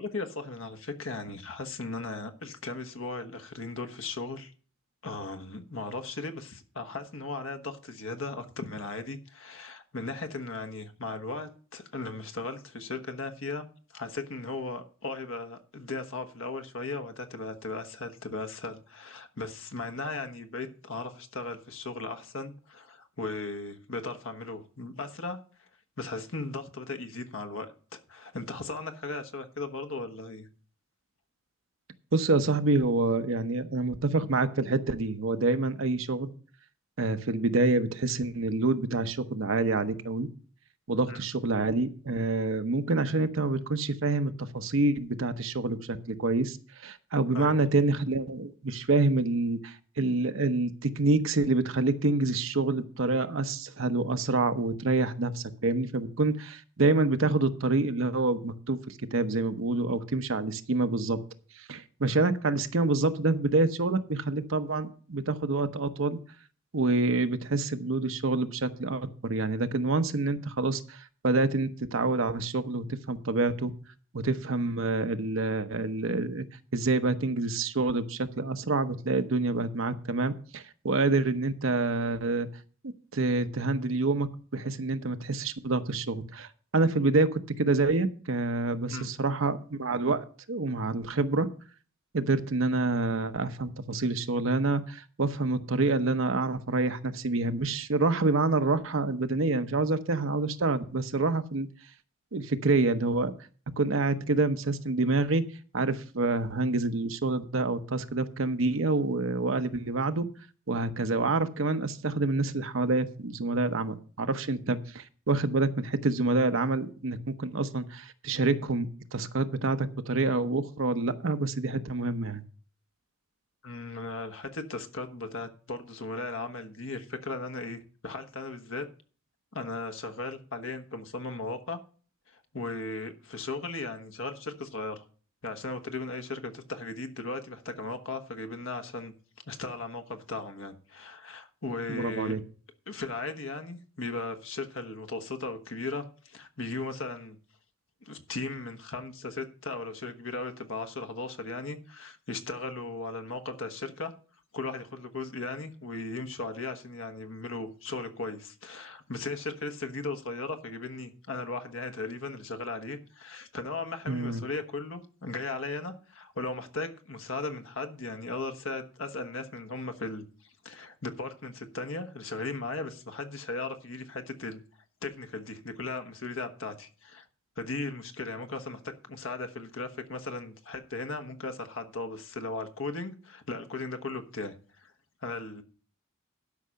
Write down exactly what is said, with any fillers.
لك يا صاحبي، انا على فكره يعني حاسس ان انا الكام اسبوع الاخرين دول في الشغل. أم، ما اعرفش ليه، بس حاسس ان هو عليا ضغط زياده اكتر من العادي. من ناحيه انه يعني مع الوقت لما اشتغلت في الشركه اللي انا فيها، حسيت ان هو اه هيبقى الدنيا صعبه في الاول شويه، وبعدها تبقى تبقى اسهل تبقى اسهل. بس مع انها يعني بقيت اعرف اشتغل في الشغل احسن، وبقيت اعرف اعمله اسرع. بس حسيت ان الضغط بدأ يزيد مع الوقت. انت حصل عندك حاجه شبه كده برضه ولا ايه؟ بص يا صاحبي، هو يعني أنا متفق معاك في الحتة دي. هو دايما أي شغل آه، في البداية بتحس إن اللود بتاع الشغل عالي عليك قوي، وضغط الشغل عالي. آه، ممكن عشان أنت ما بتكونش فاهم التفاصيل بتاعة الشغل بشكل كويس، أو بمعنى ايوه. تاني خلينا مش فاهم ال ال التكنيكس اللي بتخليك تنجز الشغل بطريقة أسهل وأسرع وتريح نفسك، فاهمني؟ فبتكون دايما بتاخد الطريق اللي هو مكتوب في الكتاب زي ما بيقولوا، أو تمشي على السكيمة بالظبط. مشيانك على السكيما بالظبط ده في بداية شغلك بيخليك طبعا بتاخد وقت أطول، وبتحس بلود الشغل بشكل أكبر يعني. لكن وانس إن أنت خلاص بدأت إن أنت تتعود على الشغل وتفهم طبيعته، وتفهم آه، ال ال إزاي بقى تنجز الشغل بشكل أسرع، بتلاقي الدنيا بقت معاك تمام، وقادر إن أنت ت- تهندل يومك بحيث ان انت ما تحسش بضغط الشغل. انا في البدايه كنت كده زيك، آه، بس مم. الصراحه مع الوقت ومع الخبره قدرت ان انا افهم تفاصيل الشغلانه، وافهم الطريقه اللي انا اعرف اريح نفسي بيها. مش الراحه بمعنى الراحه البدنيه، مش عاوز ارتاح، انا عاوز اشتغل، بس الراحه في الفكريه اللي هو اكون قاعد كده مسيستم دماغي، عارف آه، هنجز الشغل ده او التاسك ده في كام دقيقه، و- واقلب اللي بعده، وهكذا. واعرف كمان استخدم الناس اللي حواليا في زملاء العمل. معرفش انت واخد بالك من حته زملاء العمل، انك ممكن اصلا تشاركهم التاسكات بتاعتك بطريقه او اخرى ولا لا؟ بس دي حته مهمه يعني. أمم، انا حته التاسكات بتاعت برضه زملاء العمل دي، الفكره ان انا ايه في حالتي انا بالذات. انا شغال حاليا كمصمم مواقع، وفي شغلي يعني شغال في شركه صغيره. يعني عشان هو تقريبا اي شركه بتفتح جديد دلوقتي محتاجه موقع، فجايبيننا عشان اشتغل على الموقع بتاعهم يعني. برافو عليك. وفي العادي يعني بيبقى في الشركه المتوسطه او الكبيره بيجيبوا مثلا تيم من خمسة ستة، أو لو شركة كبيرة أوي تبقى عشرة حداشر يعني، يشتغلوا على الموقع بتاع الشركة. كل واحد ياخد له جزء يعني ويمشوا عليه عشان يعني يعملوا شغل كويس. بس هي الشركة لسه جديدة وصغيرة، فجايبيني أنا الواحد يعني تقريبا اللي شغال عليه. فنوعا ما حامل امم. المسؤولية كله جاي عليا أنا. ولو محتاج مساعدة من حد يعني أقدر أساعد أسأل ناس من هم في الديبارتمنتس التانية اللي شغالين معايا، بس محدش هيعرف يجيلي في حتة التكنيكال دي دي كلها مسؤوليتها بتاعتي. فدي المشكلة يعني. ممكن مثلا محتاج مساعدة في الجرافيك مثلا في حتة هنا، ممكن أسأل حد اه، بس لو على الكودينج لا، الكودينج ده كله بتاعي أنا.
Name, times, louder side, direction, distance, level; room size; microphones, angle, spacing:
voice 1, 0.0-4.5 5.0-25.4 26.0-30.5 41.1-41.2 47.3-47.5 88.9-89.1 123.6-128.8 129.5-131.8 132.3-135.0 135.4-139.1 139.5-142.3 142.9-147.4 148.0-154.1 154.5-170.2 170.6-174.6 175.0-177.3 177.6-184.9 185.2-185.6, left 3 dB, 70° left, 1.3 m, -37 dB
voice 2, 32.1-36.3 37.0-40.3 40.9-61.2 61.6-66.2 66.7-73.7 74.1-76.5 76.7-82.5 83.1-91.5 92.1-101.7 102.3-103.3 103.8-105.4 105.7-110.3 110.7-118.9 119.1-122.4 141.9-142.4 164.1-164.4, right 3 dB, 70° right, 0.9 m, -27 dB
12.0 x 5.7 x 6.4 m
head